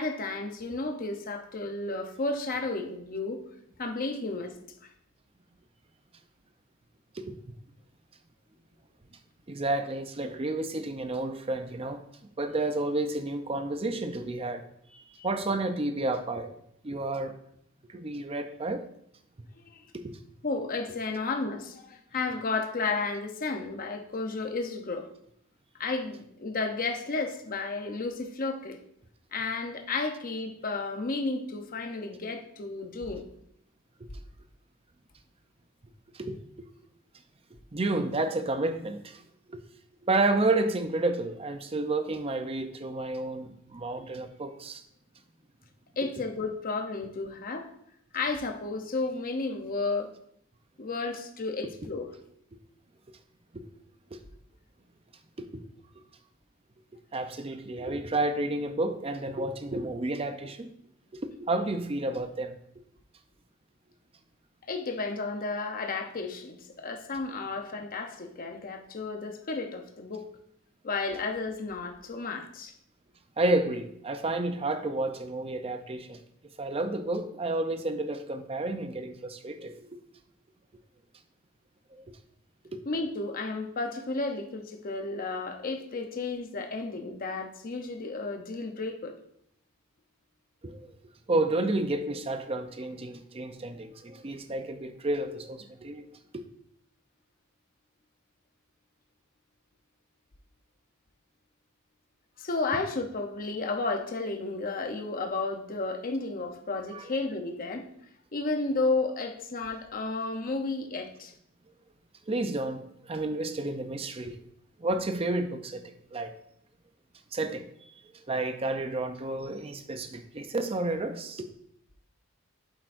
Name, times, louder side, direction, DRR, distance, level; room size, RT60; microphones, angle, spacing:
voice 1, 0.0-3.4 3.8-4.5 15.2-15.3 19.7-19.8 20.4-25.1 25.8-28.8 29.3-33.2 46.0-47.7 48.1-50.1 50.8-52.1 64.7-70.3 70.8-72.7 82.9-89.2 102.4-107.9 108.3-111.3, left 3 dB, 40° left, 5 dB, 0.7 m, -32 dB
voice 2, 9.5-12.0 12.4-14.6 14.9-16.6 16.8-17.3 17.9-18.8 20.0-20.2 36.1-36.4 37.7-39.2 39.5-39.6 40.0-44.8 53.5-53.7 54.1-54.2 55.4-55.6 57.1-60.7 61.1-62.5 73.4-76.2 76.6-79.9 81.9-82.1 82.7-82.8 90.6-90.9 91.3-96.0 96.3-96.4 106.9-107.0 112.3-114.4 114.8-116.3 117.3-118.0 118.3-121.5, right 2 dB, 25° right, 8 dB, 0.6 m, -31 dB
9.0 x 7.7 x 2.6 m, 0.72 s
head